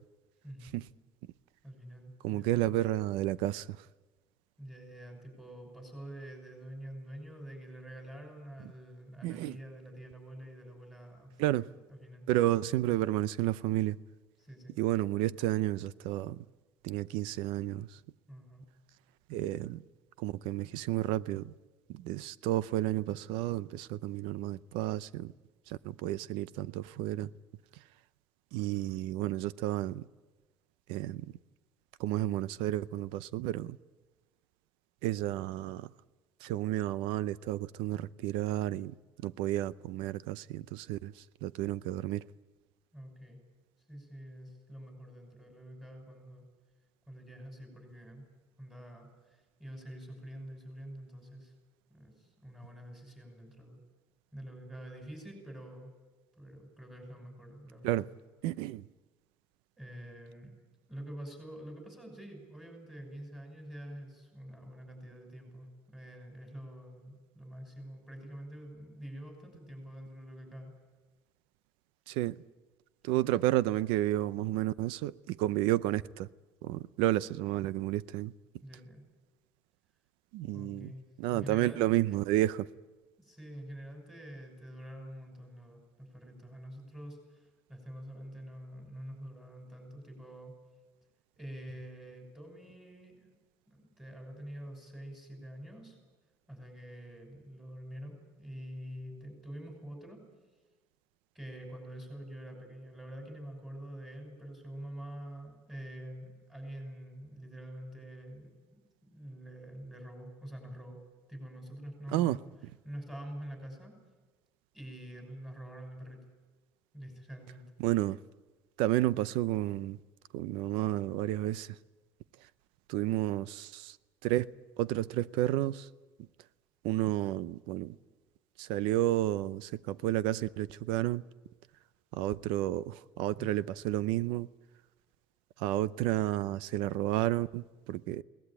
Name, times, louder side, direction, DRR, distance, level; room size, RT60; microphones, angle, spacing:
voice 1, 1.6-2.9 4.6-11.6 11.9-12.3 14.4-14.8 18.3-18.6 42.9-43.4 43.9-46.5 47.1-48.3 48.6-51.5 51.9-53.8 54.3-55.9 56.4-58.0 59.8-60.5 60.9-70.7 73.1-73.4 78.6-79.0 80.5-81.8 82.1-82.2 83.2-90.5 91.4-93.3 93.7-96.0 96.5-100.2 101.3-111.0 111.3-112.4 112.8-113.9 114.7-116.2 116.9-117.7 133.4-133.5, equal, 5° right, 2 dB, 6.0 m, -46 dB
voice 2, 2.2-3.8 9.2-9.6 11.4-11.7 12.3-14.0 14.8-16.4 16.8-18.0 19.3-19.8 20.2-21.5 21.9-25.3 25.7-27.3 28.5-30.1 30.9-31.3 32.0-33.8 35.0-35.9 36.4-38.9 39.2-42.3 57.8-58.0 58.4-58.9 72.1-72.4 73.0-76.3 76.6-78.3 80.3-80.9 81.2-82.7 112.1-112.4 117.8-118.2 118.8-120.0 120.3-121.8 122.9-124.0 124.2-124.5 124.8-125.9 126.8-128.0 128.6-131.2 132.1-134.5 135.6-138.2, right 15 dB, 80° right, 18 dB, 0.6 m, -31 dB
21.5 x 19.0 x 8.8 m, 1.2 s
cardioid pair, 170°, 9 cm